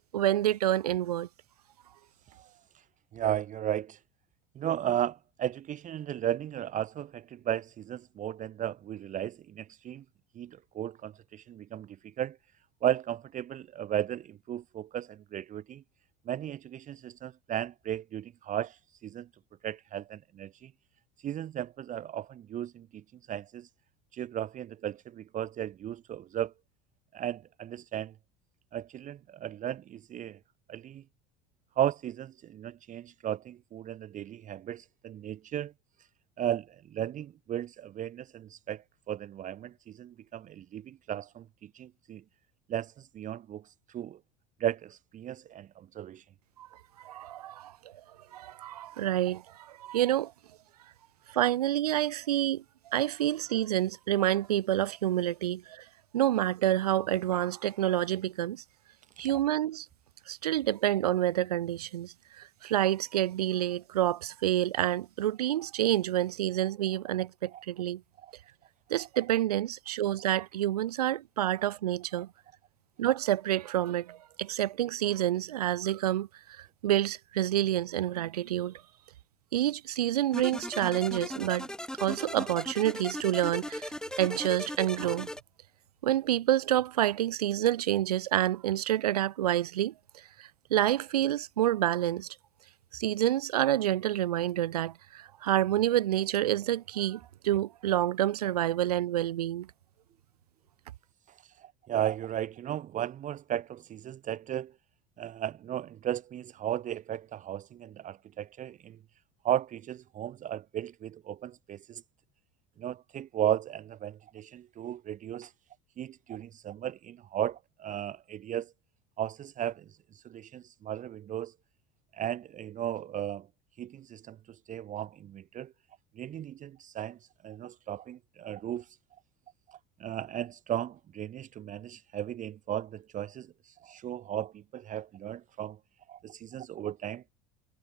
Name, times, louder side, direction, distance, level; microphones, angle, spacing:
voice 1, 0.1-1.3 46.6-46.7 47.0-47.7 48.3-50.3 51.3-52.6 52.9-55.8 56.1-58.6 59.2-59.9 60.3-62.1 62.6-68.0 68.9-72.3 73.0-76.3 76.6-78.8 79.5-81.7 82.0-83.9 84.2-85.3 86.0-89.9 90.4-92.3 92.9-99.7, right 13 dB, 85° right, 1.0 m, -28 dB
voice 2, 3.1-4.0 4.5-10.0 10.3-12.4 12.8-15.8 16.3-19.3 19.6-20.7 21.2-23.0 23.3-23.7 24.1-26.5 27.1-28.1 28.7-30.4 30.7-31.0 31.8-35.7 36.4-36.7 36.9-38.8 39.1-41.4 41.7-42.2 42.7-44.2 44.6-46.2 67.5-67.6 68.2-68.3 71.6-71.7 101.4-104.7 105.2-109.0 109.4-112.0 112.8-115.5 116.0-118.7 119.2-119.8 120.1-121.5 122.1-123.4 123.8-125.7 126.2-127.2 127.4-128.9 129.7-135.8 136.1-137.3, right 11 dB, 40° right, 1.5 m, -35 dB
sound 1, 80.3-85.4, left 1 dB, 5° left, 3.7 m, -38 dB
hypercardioid pair, 80°, 19 cm